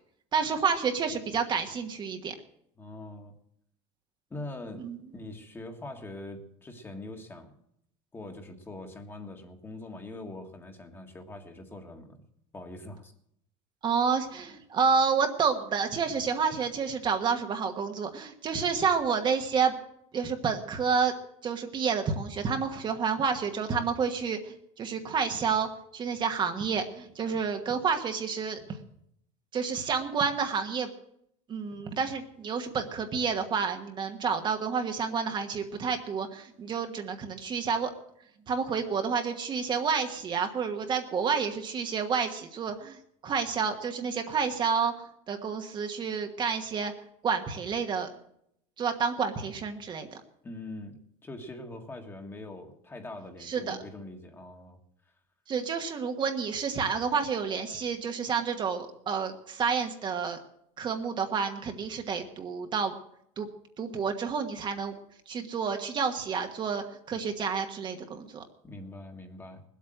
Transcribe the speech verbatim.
但是化学确实比较感兴趣一点。哦，那嗯。你学化学之前，你有想过就是做相关的什么工作吗？因为我很难想象学化学是做什么的，不好意思啊。哦，呃，我懂的，确实学化学确实找不到什么好工作，就是像我那些就是本科就是毕业的同学，他们学完化学之后，他们会去就是快销，去那些行业，就是跟化学其实就是相关的行业，嗯，但是你又是本科毕业的话，你能找到跟化学相关的行业其实不太多，你就只能可能去一下外，他们回国的话就去一些外企啊，或者如果在国外也是去一些外企做快销，就是那些快销的公司去干一些管培类的，做当管培生之类的。嗯，就其实和化学没有太大的联系，是的，我可以这么理解哦。是就是如果你是想要跟化学有联系，就是像这种呃 science 的科目的话，你肯定是得读到读读博之后，你才能去做去药企啊，做科学家呀之类的工作。明白明白。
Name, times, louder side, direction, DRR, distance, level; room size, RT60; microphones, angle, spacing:
voice 1, 0.3-2.3 4.8-5.0 13.8-19.7 20.1-21.1 21.4-28.6 29.5-30.9 31.5-37.9 38.5-44.9 45.3-46.9 47.2-48.1 48.8-50.2 53.4-53.8 55.5-60.4 60.8-62.9 63.4-63.5 63.8-64.9 65.3-68.4, right 6 dB, 30° right, 5 dB, 1.3 m, -29 dB
voice 2, 2.8-3.4 4.3-7.5 8.1-12.2 12.5-13.1 50.4-54.8 68.6-69.6, left 2 dB, 15° left, 5 dB, 1.7 m, -43 dB
19.0 x 8.4 x 7.9 m, 0.74 s
cardioid pair, 135°, 15 cm